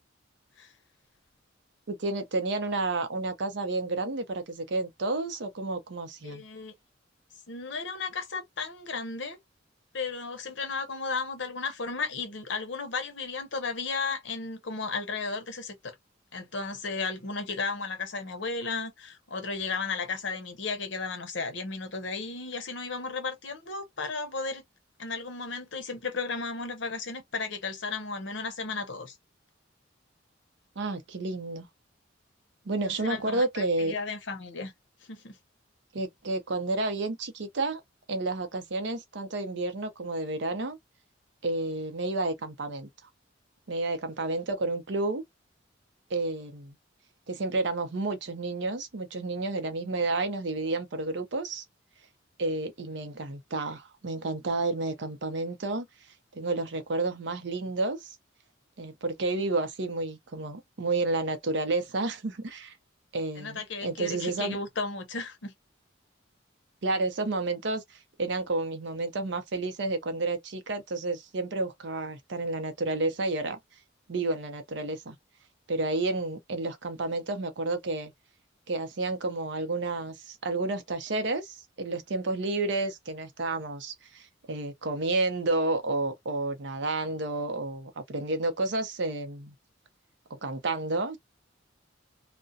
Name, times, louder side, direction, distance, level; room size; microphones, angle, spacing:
voice 1, 1.9-6.4 30.8-31.7 32.7-33.9 35.9-37.8 38.1-40.8 41.4-42.9 43.7-45.2 46.1-46.7 47.3-51.6 52.4-55.9 56.4-58.2 58.8-62.7 63.1-64.6 66.8-73.6 74.1-75.1 75.7-78.1 78.7-89.5 90.3-91.2, right 2 dB, 65° right, 0.6 m, -31 dB
voice 2, 6.2-6.7 7.5-9.4 9.9-16.0 16.3-24.6 25.0-29.1 33.0-34.7 35.1-35.4 63.3-65.5, left 4 dB, 65° left, 0.8 m, -34 dB
2.4 x 2.1 x 2.6 m
head